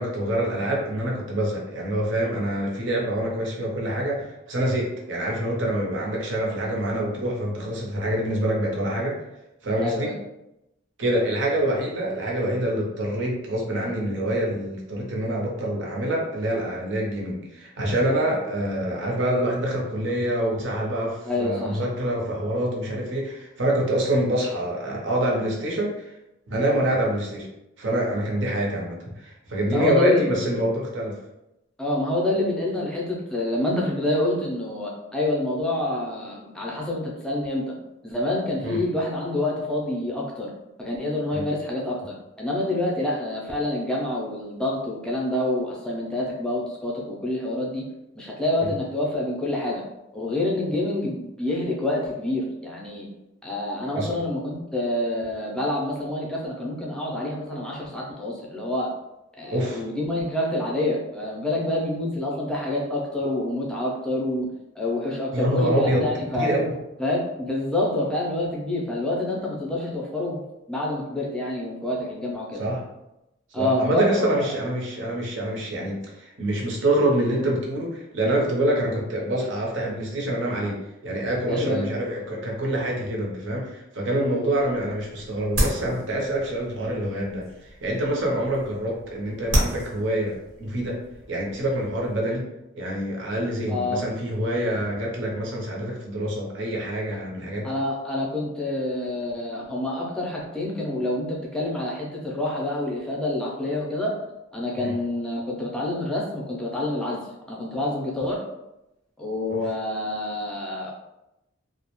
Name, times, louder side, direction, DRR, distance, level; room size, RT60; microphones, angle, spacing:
voice 1, 0.0-9.2 9.6-10.1 11.0-26.1 26.5-27.5 27.8-31.1 38.6-38.8 41.3-41.5 53.9-54.1 59.5-59.8 65.3-66.1 66.3-66.8 72.5-72.8 73.5-80.8 81.0-91.0 91.3-92.5 92.7-97.7 104.8-104.9 109.5-109.7, right 1 dB, 70° right, -2 dB, 0.7 m, -26 dB
voice 2, 9.8-10.2 21.2-21.8 29.7-30.3 31.8-37.6 38.0-40.5 40.8-47.8 48.2-49.8 50.1-53.1 53.4-58.9 59.4-64.5 64.8-66.5 67.0-70.4 70.7-72.6 73.5-74.4 81.5-81.9 93.7-94.0 97.6-104.2 104.5-107.2 107.5-108.4 109.2-110.9, left 1 dB, 5° left, -4 dB, 0.5 m, -27 dB
sound 1, 84.5-92.2, equal, 90° right, 1.0 m, -32 dB
2.3 x 2.1 x 2.9 m, 0.90 s
head